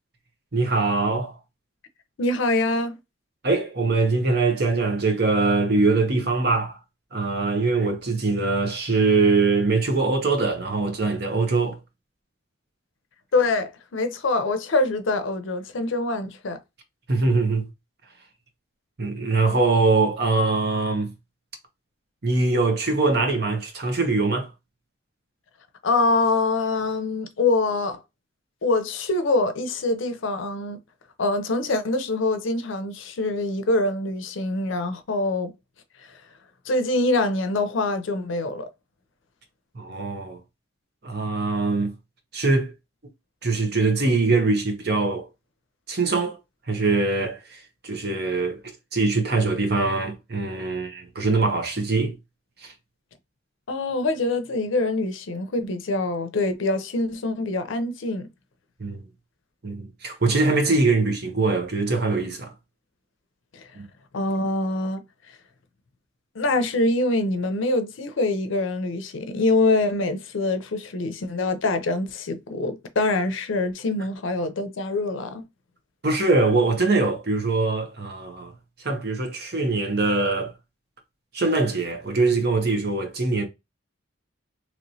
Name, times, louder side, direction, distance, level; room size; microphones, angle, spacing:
voice 1, 0.5-1.3 3.4-6.8 7.1-11.8 17.1-17.7 19.0-21.1 22.2-24.5 39.7-40.4 41.0-41.9 42.3-42.7 43.4-45.3 45.9-46.4 46.7-48.6 48.9-52.2 52.6-52.7 58.8-59.0 59.6-62.5 63.8-63.9 76.0-78.5 78.8-80.5 81.3-83.5, right 3 dB, 50° right, 0.8 m, -22 dB
voice 2, 2.2-2.9 13.3-16.6 25.8-28.0 28.6-30.8 31.2-35.5 36.7-38.7 53.7-58.3 63.5-63.6 64.1-65.0 66.4-75.4, left 2 dB, 75° left, 0.6 m, -24 dB
3.0 x 3.0 x 2.6 m
head